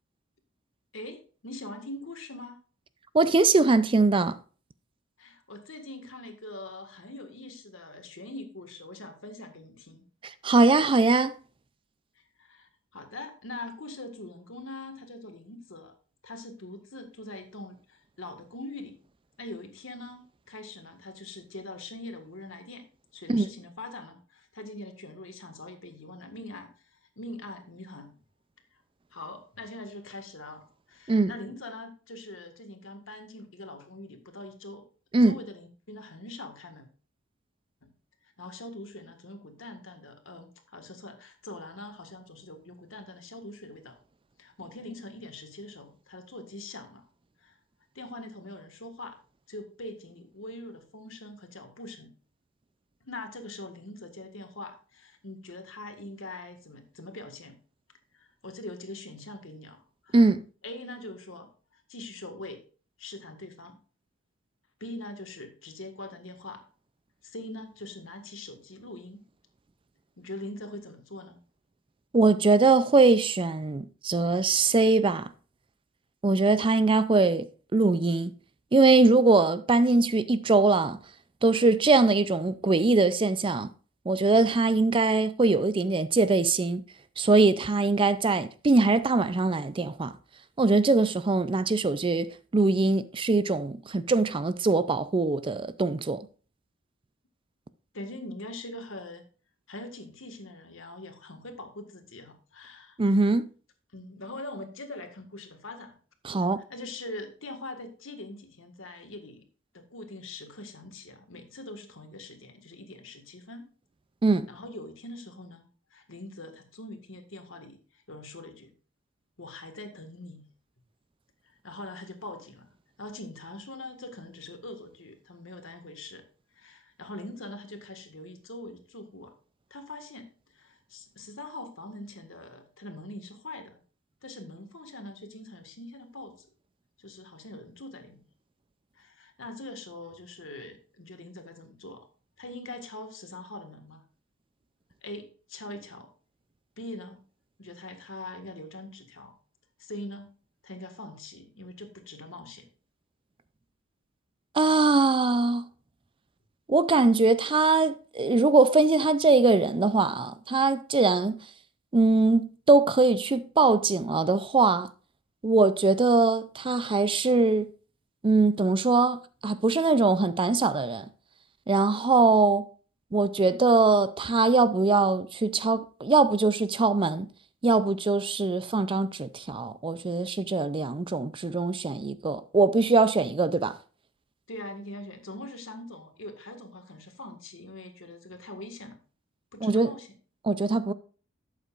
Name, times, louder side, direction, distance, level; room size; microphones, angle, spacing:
voice 1, 0.9-2.6 5.2-10.0 12.2-15.9 16.2-19.0 19.4-22.9 23.1-28.2 29.1-34.9 35.2-36.9 37.8-37.9 38.4-44.0 44.4-47.0 47.4-47.5 48.0-49.2 49.5-52.1 53.0-57.6 58.1-60.2 60.6-62.6 63.0-63.8 64.8-66.7 67.2-69.2 70.2-71.4 97.9-99.2 99.7-103.0 103.9-106.0 106.7-109.5 109.7-113.7 114.5-118.7 119.4-120.4 121.4-122.7 123.0-126.2 126.5-129.4 129.7-133.8 134.2-136.5 137.0-138.3 139.0-142.1 142.4-144.0 145.0-146.1 146.8-147.2 147.6-149.3 149.8-150.3 150.6-152.7 184.5-189.0 189.5-190.1, left 2 dB, 75° left, 1.7 m, -43 dB
voice 2, 3.1-4.4 10.4-11.3 23.3-23.5 31.1-31.3 35.1-35.4 60.1-60.4 72.1-75.3 76.2-78.3 78.7-81.0 81.4-83.7 84.1-86.8 87.2-90.1 90.6-96.3 103.0-103.5 106.2-106.6 114.2-114.5 154.5-155.7 156.7-161.4 161.9-164.9 165.4-167.7 168.2-171.1 171.7-172.7 173.1-177.3 177.6-183.8 189.6-189.9 190.5-190.9, right 3 dB, 25° right, 0.4 m, -22 dB
12.0 x 8.2 x 2.5 m
head